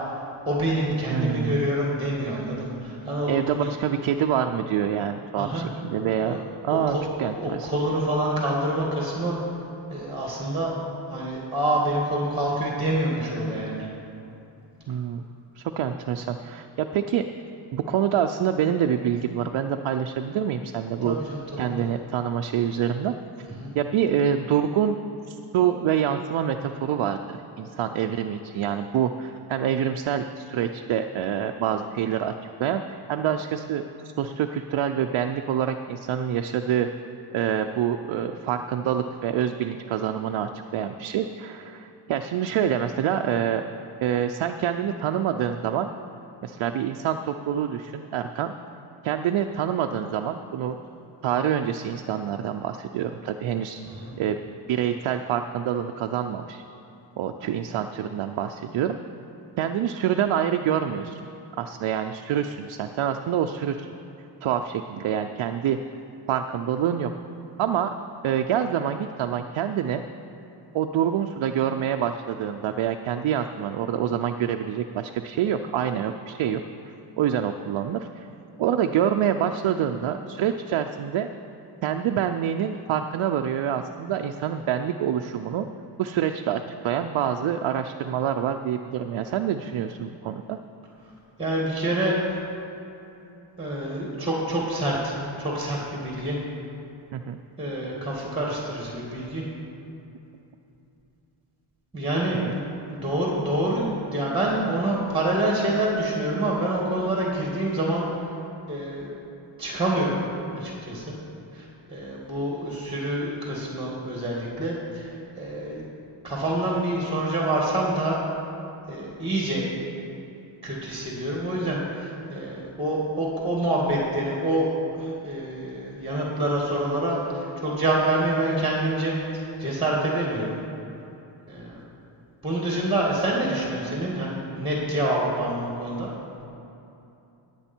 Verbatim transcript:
O benim, kendimi görüyorum demiyor, anladın mı? Evde başka bir kedi var mı diyor yani tuhaf şekilde veya aa o, çok enteresan. O kolunu falan kaldırma kısmı e, aslında hani aa benim kolum kalkıyor demiyormuş orada yani. Hmm, çok enteresan. Ya peki bu konuda aslında benim de bir bilgim var. Ben de paylaşabilir miyim seninle bu tabii, tabii. kendini tanıma şeyi üzerinden? Ya bir e, durgun su ve yansıma metaforu vardı insan evrimi için. Yani bu hem evrimsel süreçte e, bazı şeyleri açıklayan hem de açıkçası sosyo-kültürel ve benlik olarak insanın yaşadığı e, bu e, farkındalık ve öz bilinç kazanımını açıklayan bir şey. Ya şimdi şöyle mesela e, e, sen kendini tanımadığın zaman mesela bir insan topluluğu düşün Erkan. Kendini tanımadığın zaman bunu tarih öncesi insanlardan bahsediyorum. Tabii henüz e, bireysel farkındalığını kazanmamış o tür insan türünden bahsediyorum. Kendini sürüden ayrı görmüyorsun. Aslında yani sürüsün sen. Sen aslında o sürüsün. Tuhaf şekilde yani kendi farkındalığın yok. Ama e, gel zaman git zaman kendini o durgun suda görmeye başladığında veya kendi yansımanı orada o zaman görebilecek başka bir şey yok. Ayna yok, bir şey yok. O yüzden o kullanılır. Orada görmeye başladığında süreç içerisinde kendi benliğinin farkına varıyor ve aslında insanın benlik oluşumunu bu süreçte açıklayan bazı araştırmalar var diyebilirim. Yani sen ne düşünüyorsun bu konuda? Yani bir kere e, çok çok sert, çok sert bir bilgi. Hı hı. E, kafa karıştırıcı bir bilgi. Yani doğru, doğru. Yani ben ona paralel şeyler düşünüyorum ama ben o konulara girdiğim zaman e, çıkamıyorum açıkçası. E, bu sürü kısmı özellikle. E, kafamdan bir sonuca varsam da e, iyice kötü hissediyorum. O yüzden e, o, o, o muhabbetleri, o e, yanıtlara, sorulara çok cevap vermeye ben kendimce cesaret edemiyorum. E, bunun dışında sen ne düşünüyorsun? Senin yani net cevabın var mı bu konuda?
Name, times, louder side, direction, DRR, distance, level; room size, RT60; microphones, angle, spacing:
voice 1, 0.5-3.7 5.4-5.6 6.3-6.4 6.9-7.1 7.3-9.4 9.9-10.7 11.1-13.9 21.0-21.8 23.4-23.7 53.9-54.1 91.4-92.4 93.6-96.4 97.6-99.5 101.9-108.0 108.7-109.1 109.6-110.2 110.5-111.2 111.5-115.9 116.2-118.2 118.9-119.7 120.6-124.7 125.0-130.6 131.5-131.8 132.4-136.1, right 1 dB, 10° right, -3 dB, 2.1 m, -27 dB
voice 2, 1.1-1.7 3.3-6.4 6.6-7.7 14.9-15.3 15.6-17.3 17.7-21.2 21.6-23.5 23.7-25.0 25.3-32.3 32.6-33.8 34.2-36.9 37.3-43.6 44.0-45.9 46.4-48.5 49.0-50.8 51.2-53.8 54.2-54.4 54.7-56.6 57.2-59.0 59.6-61.2 61.6-63.9 64.4-65.8 66.3-67.1 67.6-67.9 68.2-70.0 70.7-76.6 77.2-78.3 78.6-81.3 81.8-85.7 86.0-90.6 97.1-97.4 102.5-102.6, right 9 dB, 70° right, 6 dB, 0.6 m, -26 dB
17.5 x 8.0 x 4.4 m, 2.9 s
wide cardioid pair, 110°, 48 cm